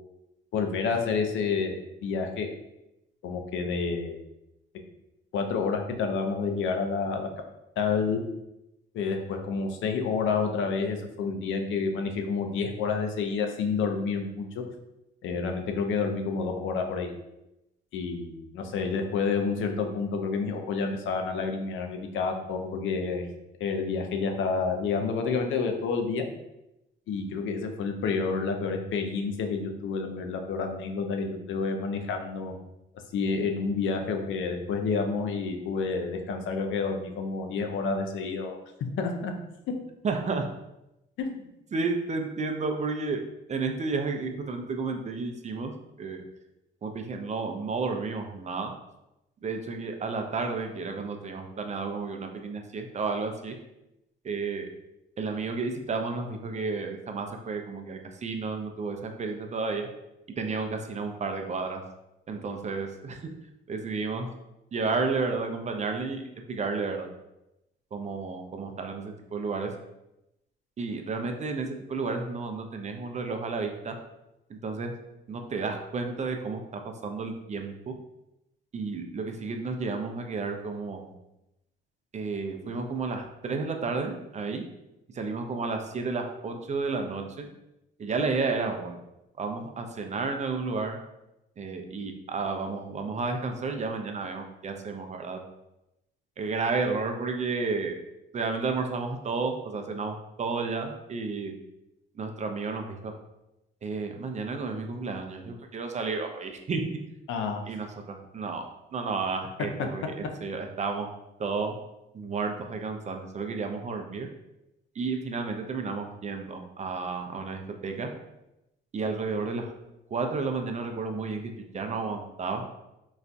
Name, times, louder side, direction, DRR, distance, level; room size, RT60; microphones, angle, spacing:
voice 1, 0.5-2.5 3.2-4.2 5.3-7.3 7.8-8.2 8.9-14.6 15.2-17.1 17.9-23.2 23.6-26.2 27.1-32.5 33.1-38.6 39.0-39.3 41.2-41.5 107.3-107.7, left 5 dB, 75° left, 4 dB, 0.5 m, -29 dB
voice 2, 40.0-40.5 41.7-45.7 46.0-46.2 46.8-48.7 49.4-53.6 54.2-54.7 55.2-59.9 60.4-61.8 62.3-63.2 63.7-64.3 64.7-67.1 67.9-69.7 70.8-74.0 74.5-74.9 75.3-77.9 78.7-81.1 82.1-84.6 85.1-87.5 88.0-89.0 89.4-91.0 91.6-95.4 96.4-97.9 98.3-101.5 102.2-103.1 103.8-106.8 107.7-111.1 111.4-111.8 112.1-114.3 115.0-118.1 118.9-119.7 120.1-122.7, right 4 dB, 35° right, 4 dB, 0.4 m, -32 dB
4.0 x 2.5 x 2.2 m, 0.90 s
cardioid pair, 90°, 20 cm